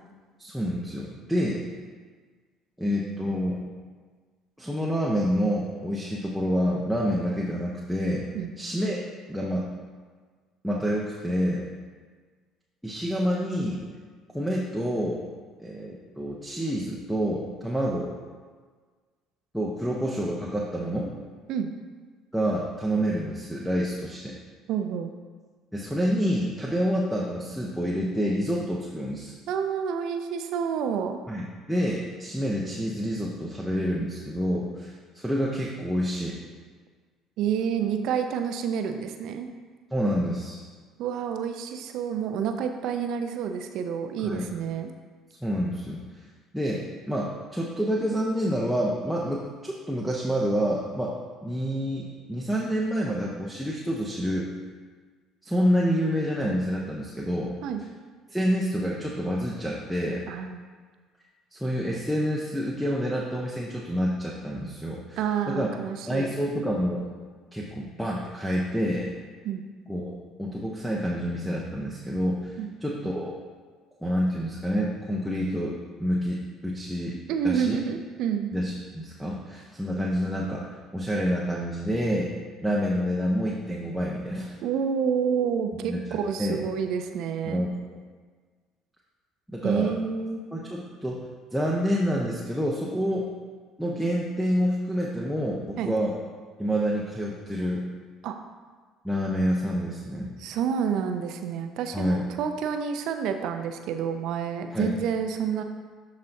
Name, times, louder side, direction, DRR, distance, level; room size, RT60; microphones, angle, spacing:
voice 1, 0.4-1.7 2.8-3.6 4.6-8.3 8.6-9.0 9.3-9.7 10.6-11.6 12.8-13.8 14.3-15.2 15.6-18.1 19.5-21.2 22.3-24.4 25.7-29.3 31.3-34.9 35.2-36.4 39.9-40.6 44.2-44.5 45.4-46.0 46.5-51.1 51.4-54.5 55.4-57.6 58.3-60.2 61.5-65.2 65.5-65.7 66.1-67.1 67.5-69.1 69.9-73.3 74.0-77.2 77.4-77.8 78.5-80.6 80.9-82.3 82.6-84.6 85.8-86.0 86.4-86.6 87.4-87.9 89.5-89.9 90.5-91.2 91.5-93.3 93.8-96.1 96.6-97.9 99.0-100.3 101.9-102.3 104.7-105.0, equal, ahead, -3 dB, 0.9 m, -28 dB
voice 2, 24.7-25.1 29.5-31.2 37.4-39.5 41.0-44.9 57.6-57.8 60.3-60.6 65.2-66.3 69.4-69.6 72.6-72.7 77.3-78.5 84.6-87.6 89.6-90.4 95.8-95.9 98.2-98.4 100.4-105.6, right 7 dB, 60° right, 6 dB, 0.6 m, -29 dB
12.5 x 4.2 x 2.7 m, 1.5 s
hypercardioid pair, 55°, 0 cm